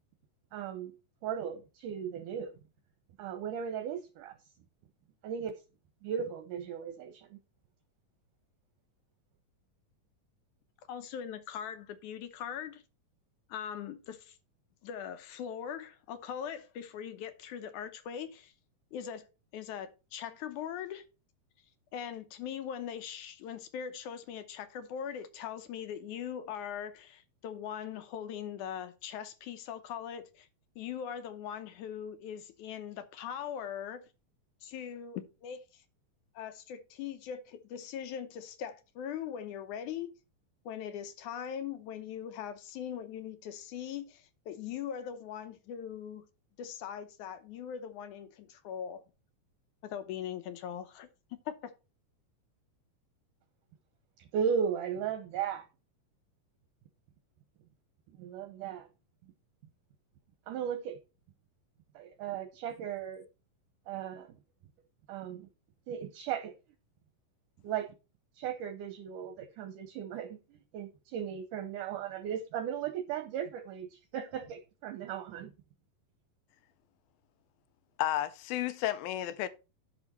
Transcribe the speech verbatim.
um, portal to the new, uh, whatever that is for us. I think it's beautiful visualization. Also in the card, the beauty card, um, the, the floor, I'll call it, before you get through the archway, is a, is a checkerboard. And to me, when they sh when Spirit shows me a checkerboard, it tells me that you are the one holding the chess piece, I'll call it. You are the one who is in the power to make a strategic decision to step through when you're ready, when it is time, when you have seen what you need to see. But you are the one who decides that. You are the one in control without being in control. Ooh, I love that. I love that. I'm going to look at uh, checker, uh, um, check, like checker visual that comes into my into me from now on. I'm just I'm going to look at that differently from now on. Uh, Sue sent me the pic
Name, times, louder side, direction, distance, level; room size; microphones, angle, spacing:
voice 1, 0.5-1.0 1.2-2.5 3.2-4.3 5.2-5.5 6.0-7.4 54.2-55.7 58.2-58.9 60.5-61.0 61.9-63.2 63.9-64.4 65.1-65.5 65.9-66.5 67.6-67.9 68.4-75.5, right 8 dB, 70° right, 2.3 m, -36 dB
voice 2, 10.9-12.8 13.5-14.4 14.8-18.5 18.9-19.3 19.5-21.1 21.9-30.5 30.8-34.1 34.6-35.6 36.4-40.2 40.7-46.2 46.6-49.0 49.8-51.1 51.5-51.7, left 8 dB, 75° left, 2.0 m, -41 dB
voice 3, 78.0-79.5, left 13 dB, 90° left, 2.6 m, -32 dB
11.0 x 6.1 x 4.3 m
omnidirectional pair, 4.1 m